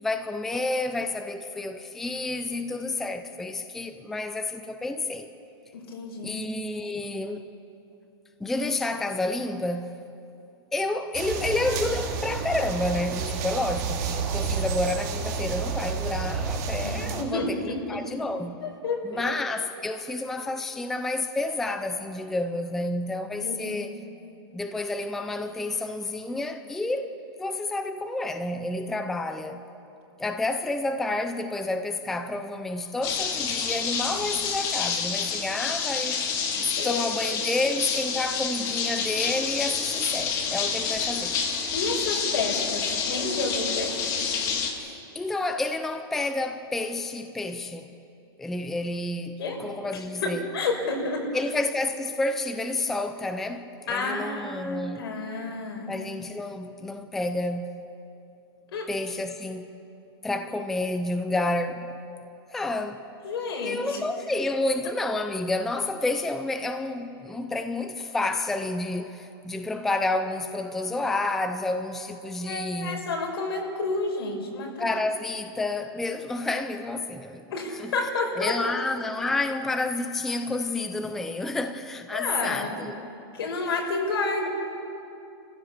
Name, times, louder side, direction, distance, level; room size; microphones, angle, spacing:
voice 1, 0.0-5.3 6.2-7.4 8.4-10.0 10.7-18.6 19.0-23.9 24.5-27.1 27.4-29.6 30.2-36.2 36.6-41.4 44.7-47.9 48.4-50.4 51.3-55.0 55.9-57.8 58.9-59.7 60.2-61.9 62.5-63.0 63.5-73.1 74.8-77.9 78.4-83.0, left 2 dB, ahead, 0.4 m, -30 dB
voice 2, 5.7-6.4 16.8-18.0 18.6-19.2 23.4-23.9 36.8-37.1 41.7-44.2 49.4-49.6 49.9-51.3 53.9-55.9 58.7-58.9 63.2-64.0 72.4-74.9 77.5-78.8 82.1-82.8 83.3-84.5, left 3 dB, 75° left, 5.7 m, -30 dB
sound 1, 11.1-17.2, right 5 dB, 45° right, 2.3 m, -30 dB
sound 2, 33.0-44.7, left 6 dB, 25° left, 1.9 m, -28 dB
29.0 x 15.0 x 7.1 m
supercardioid pair, 175°, 13 cm